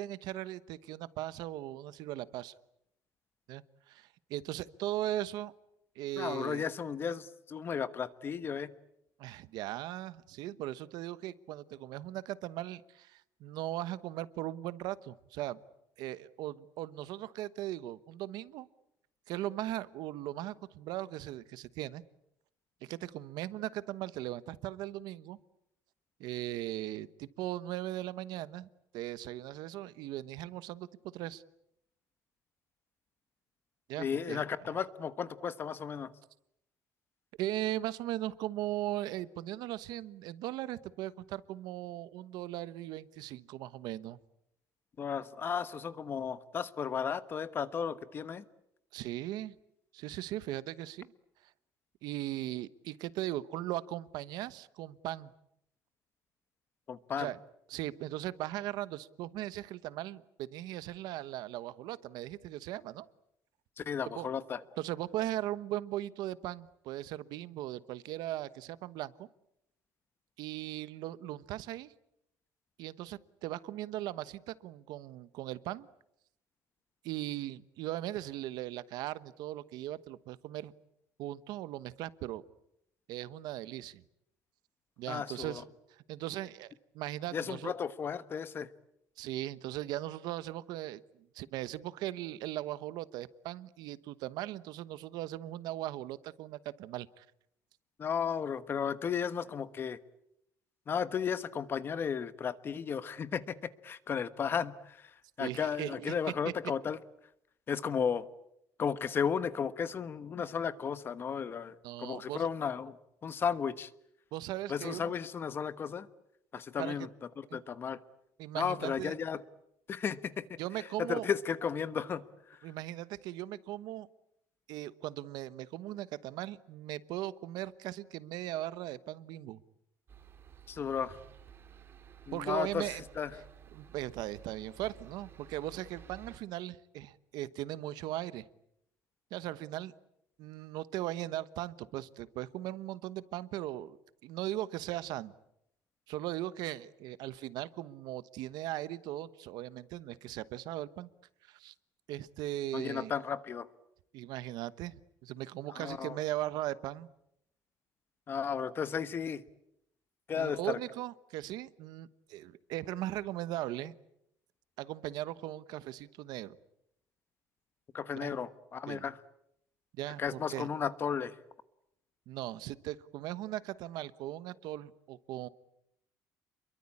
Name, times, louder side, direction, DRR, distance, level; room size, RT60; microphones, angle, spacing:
voice 1, 0.0-2.5 3.5-5.5 5.9-6.6 9.2-15.6 16.0-18.7 19.3-22.0 22.8-25.4 26.2-31.4 33.9-34.4 37.4-44.2 48.9-49.5 49.9-51.1 52.0-55.3 57.2-57.4 57.7-63.1 64.0-64.3 64.8-69.3 70.4-71.9 72.8-75.9 77.0-80.7 81.2-82.4 83.1-84.0 85.0-85.6 85.9-87.7 89.2-91.0 91.3-97.2 105.4-106.2 111.8-112.5 114.3-115.1 116.8-117.0 117.5-117.6 118.4-119.1 120.6-121.3 122.6-124.1 124.7-129.6 132.3-133.0 133.7-138.4 139.3-139.9 140.4-144.0 144.2-145.3 146.1-151.1 151.5-151.7 152.1-153.1 154.1-157.1 160.3-163.9 164.8-166.5 168.1-168.4 168.9-169.1 170.0-170.7 172.3-175.5, right 14 dB, 80° right, 16 dB, 1.1 m, -38 dB
voice 2, 6.2-8.7 34.0-36.1 45.0-48.4 56.9-57.3 63.8-64.6 85.1-85.6 87.3-88.7 98.0-100.0 100.9-105.1 105.4-107.0 107.7-108.3 108.8-112.9 113.2-113.9 114.7-116.1 116.5-117.1 117.4-118.0 118.5-119.4 119.9-120.4 121.0-122.2 130.7-131.2 132.3-133.4 152.7-153.7 155.7-156.2 158.3-159.4 160.3-160.8 167.9-169.2 170.2-171.3, left 7 dB, 35° left, 14 dB, 1.2 m, -34 dB
sound 1, 130.1-136.4, right 8 dB, 35° right, 2.4 m, -54 dB
29.0 x 22.5 x 8.6 m, 0.79 s
cardioid pair, 150°, 7 cm